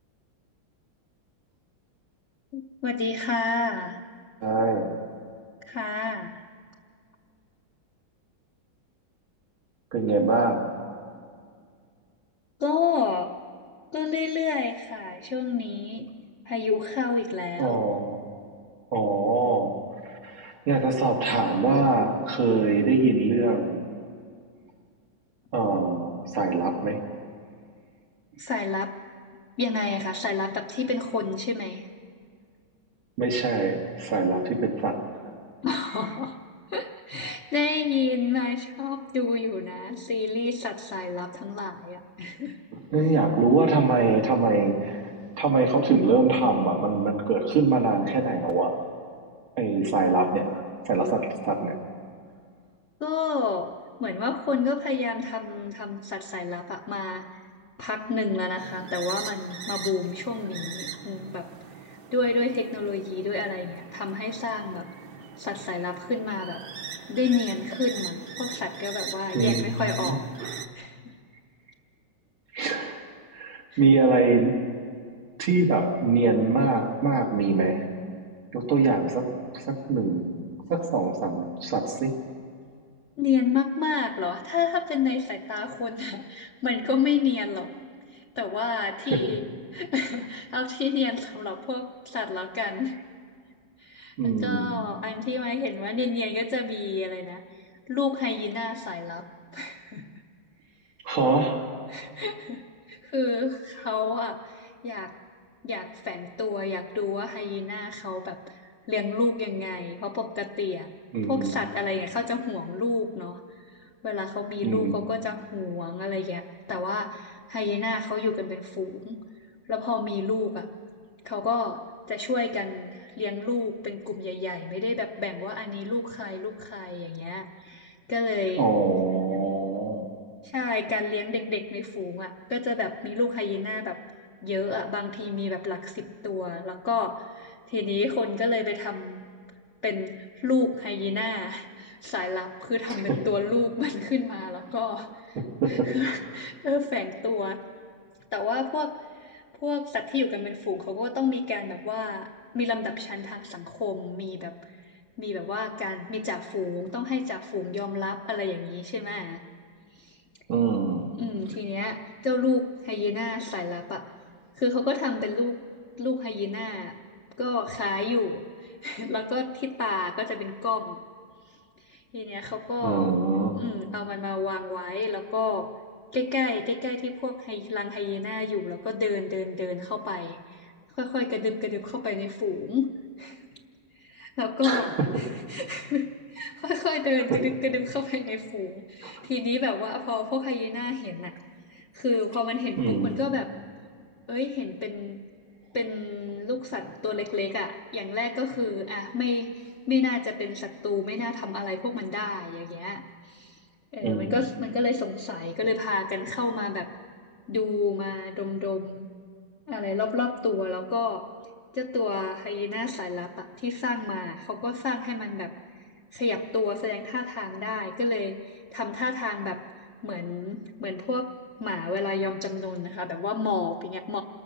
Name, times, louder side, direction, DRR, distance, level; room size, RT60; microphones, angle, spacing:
voice 1, 2.5-4.0 5.7-6.4 12.6-13.4 13.9-16.1 16.5-17.9 28.4-29.0 29.6-31.9 35.6-36.4 36.7-42.6 53.0-53.7 54.0-57.4 57.8-64.9 65.4-66.6 67.1-71.2 73.7-73.8 83.2-87.7 88.1-89.5 89.7-93.0 93.8-97.4 97.9-99.2 99.5-100.1 101.9-105.1 105.6-110.9 111.3-119.2 119.7-120.7 121.2-121.8 122.1-128.7 130.4-134.0 134.4-139.2 139.8-147.6 148.3-152.3 152.5-159.4 160.0-160.2 161.1-164.1 164.6-165.6 166.0-167.0 167.4-171.0 171.9-173.1 173.5-175.7 176.1-180.7 181.0-182.9 183.2-183.4 184.0-191.3 191.7-193.5 194.3-195.2 195.7-203.0 203.3-203.6 203.9-206.9 207.5-209.1 209.7-211.2 211.7-215.5 216.1-219.6 220.0-224.2, left 4 dB, 70° left, 5 dB, 0.6 m, -29 dB
voice 2, 4.4-4.9 9.9-10.7 17.6-18.3 18.9-19.7 20.1-23.9 25.5-27.0 33.2-35.0 42.7-45.0 45.4-48.7 49.6-51.8 69.3-70.2 72.5-73.0 73.3-74.6 75.4-77.8 78.5-79.3 79.5-80.4 80.7-82.1 89.1-89.2 94.2-94.8 101.0-101.7 111.1-111.6 114.6-115.0 128.5-130.1 143.1-143.2 145.4-145.9 160.5-161.1 172.8-173.5 184.6-184.9 187.3-187.4 189.0-189.3 192.8-193.1 204.0-204.3, right 3 dB, 90° right, 1 dB, 2.9 m, -24 dB
sound 1, 58.6-70.7, right 7 dB, 60° right, 1.5 m, -40 dB
27.5 x 19.5 x 6.6 m, 2.1 s
omnidirectional pair, 2.2 m